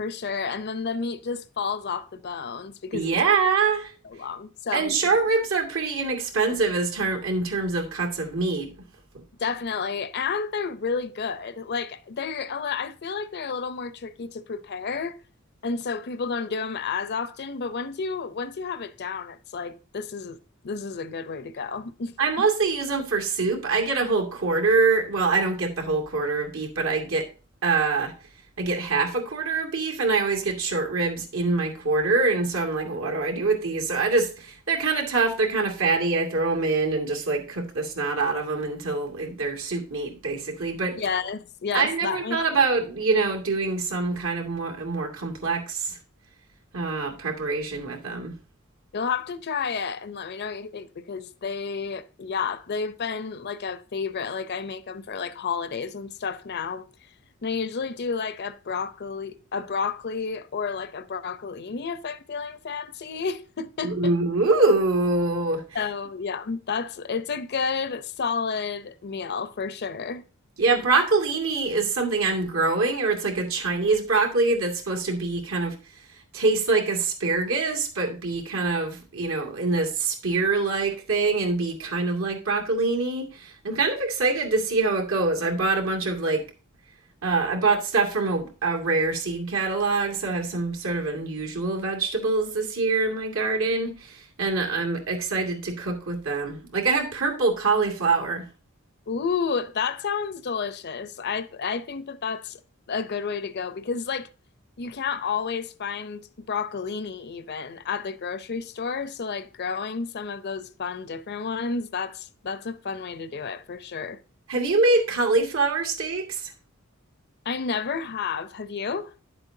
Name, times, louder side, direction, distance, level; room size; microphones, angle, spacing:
voice 1, 0.0-3.4 4.1-4.9 9.4-15.2 15.6-20.4 20.6-22.1 41.0-42.6 48.9-56.9 57.4-64.1 65.7-70.2 99.1-102.6 102.9-104.3 104.8-114.2 117.4-119.1, left 5 dB, 50° left, 0.6 m, -31 dB
voice 2, 2.9-3.9 4.7-8.7 22.2-27.3 27.6-28.1 28.6-41.0 41.7-46.0 46.7-48.3 63.8-65.6 70.6-75.8 76.3-86.4 87.2-98.5 114.5-116.5, right 3 dB, 75° right, 2.4 m, -24 dB
10.5 x 7.8 x 2.7 m
head